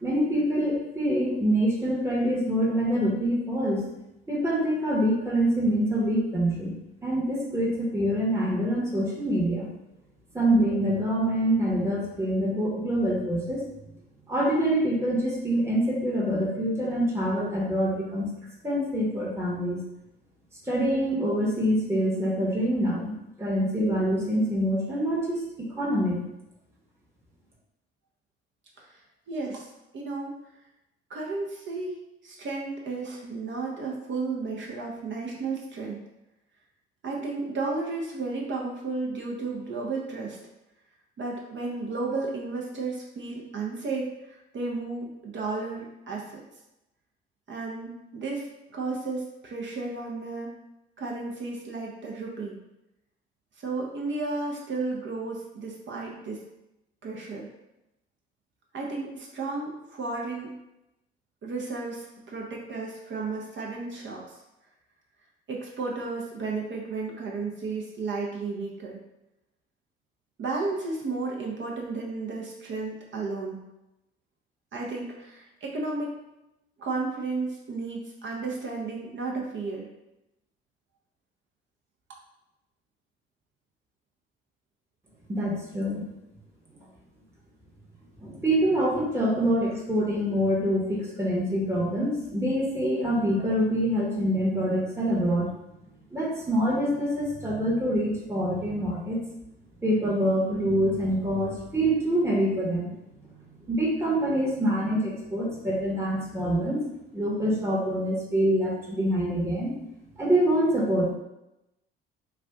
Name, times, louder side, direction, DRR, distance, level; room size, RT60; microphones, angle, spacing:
voice 1, 0.0-3.8 4.3-6.8 7.0-9.7 10.3-13.7 14.3-18.3 18.6-19.8 20.6-23.1 23.4-25.4 25.8-26.2 85.3-86.0 88.2-95.5 96.1-99.2 99.8-102.9 103.7-106.8 107.1-109.7 110.2-111.2, equal, 10° right, -4 dB, 1.0 m, -25 dB
voice 2, 29.3-29.7 29.9-30.4 31.1-36.0 37.0-40.4 41.2-46.4 47.5-50.5 51.0-52.6 53.6-56.4 57.0-57.5 58.7-60.5 61.4-64.4 65.5-69.0 70.4-73.6 74.7-76.2 76.8-79.9, right 3 dB, 40° right, -1 dB, 0.8 m, -33 dB
3.4 x 2.5 x 3.4 m, 0.91 s
figure-of-eight pair, 50°, 29 cm